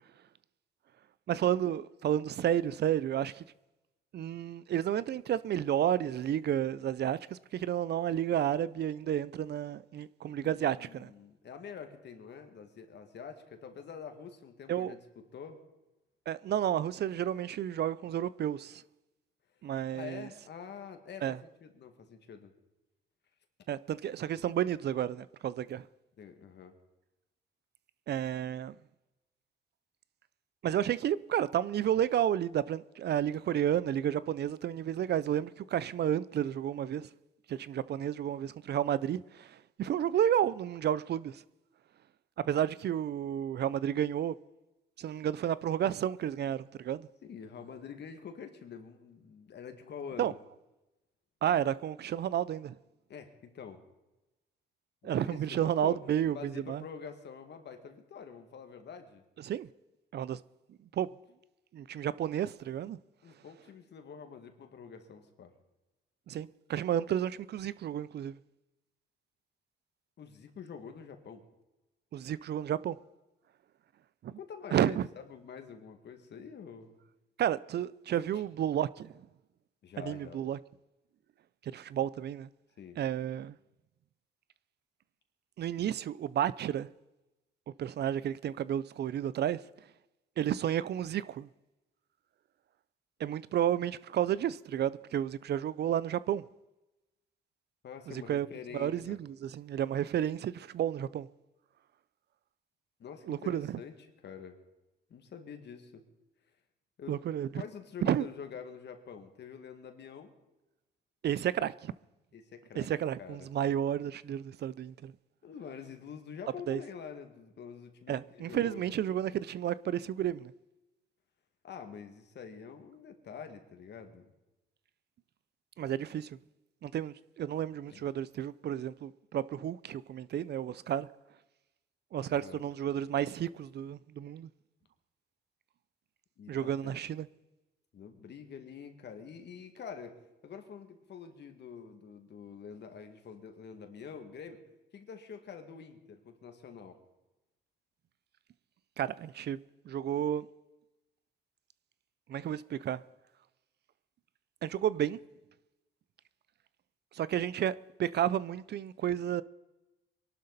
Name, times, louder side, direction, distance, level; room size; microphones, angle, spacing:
voice 1, 1.3-3.4 4.1-11.1 14.7-14.9 16.3-18.8 19.6-20.3 21.2-21.4 23.7-25.8 28.1-28.7 30.6-37.1 37.5-41.4 42.4-44.3 45.0-47.1 50.2-50.3 51.4-52.8 55.0-56.8 59.4-59.7 60.1-60.4 60.9-61.1 61.7-63.0 66.3-68.3 72.1-73.0 74.2-74.3 74.7-75.1 77.4-79.1 80.0-80.6 81.7-82.5 83.0-83.5 85.6-86.9 87.8-89.6 90.4-91.5 93.2-96.4 98.1-98.5 98.7-101.3 103.3-103.8 107.1-107.5 108.0-108.2 111.2-111.9 112.8-115.1 116.7-116.8 118.1-120.5 125.8-126.4 126.8-131.1 132.1-134.5 136.5-137.3 149.0-149.6 149.9-150.5 152.3-153.0 154.6-155.2 157.1-157.7 158.0-159.4, right 10 dB, 55° right, 0.5 m, -31 dB
voice 2, 10.4-15.6 19.9-22.5 26.2-26.8 47.3-50.4 53.1-53.8 55.0-59.2 63.2-65.5 70.2-71.4 74.4-77.0 78.3-78.4 79.8-80.4 82.8-83.0 97.8-99.2 103.0-104.6 105.1-106.0 107.0-107.2 107.5-110.3 112.3-112.9 113.2-113.5 115.4-118.8 121.6-124.3 127.9-128.0 132.3-132.6 136.4-137.0 137.9-144.6 144.9-147.0, left 6 dB, 60° left, 2.1 m, -47 dB
23.0 x 12.0 x 4.1 m
cardioid pair, 90°, 20 cm